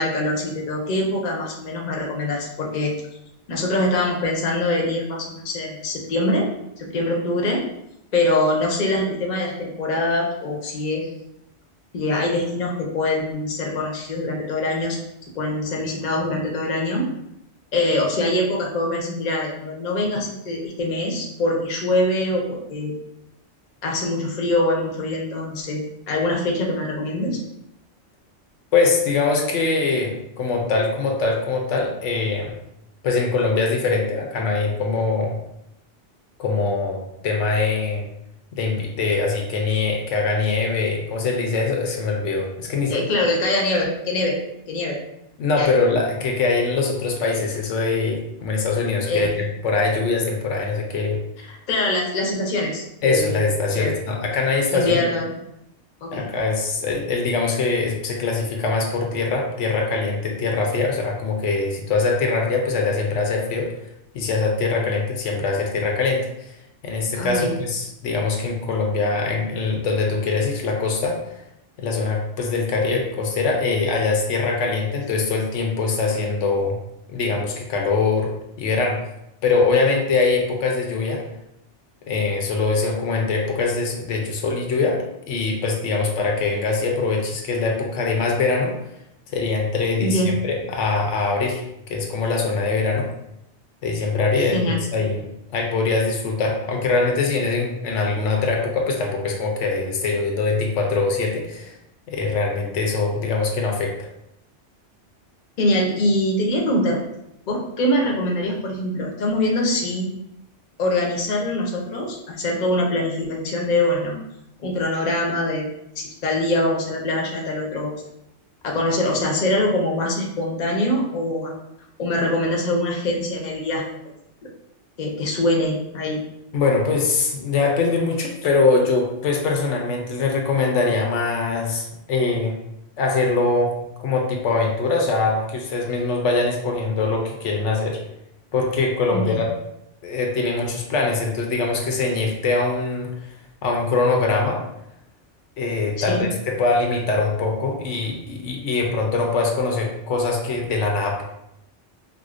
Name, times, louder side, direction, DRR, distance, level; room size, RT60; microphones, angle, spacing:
voice 1, 0.0-2.9 3.5-6.5 6.8-7.6 8.1-11.1 11.9-15.0 15.3-17.1 17.7-22.9 23.8-27.4 42.9-44.4 44.7-45.0 45.6-45.7 49.1-49.4 51.4-53.4 53.8-54.0 54.7-55.3 56.0-56.3 67.1-67.5 90.0-90.3 94.4-94.8 105.6-107.0 107.5-110.1 110.8-114.2 114.6-115.7 116.0-117.9 118.6-121.5 122.0-123.9 125.0-126.2 139.1-139.4 146.0-146.2, left 1 dB, 45° left, -1 dB, 0.7 m, -23 dB
voice 2, 28.7-32.5 33.0-35.4 36.4-38.1 38.5-42.9 45.4-51.2 53.0-55.0 56.1-63.7 64.1-66.5 66.8-71.2 71.8-76.8 77.1-78.3 78.6-79.0 79.4-81.2 82.1-88.7 89.3-93.1 93.8-94.6 94.9-95.3 95.5-101.7 102.1-103.9 126.5-132.6 133.0-133.7 134.0-138.0 138.5-139.5 140.0-143.1 143.6-144.6 145.6-151.2, left 4 dB, 80° left, 1 dB, 0.9 m, -22 dB
4.7 x 2.0 x 2.4 m, 0.81 s
omnidirectional pair, 1.3 m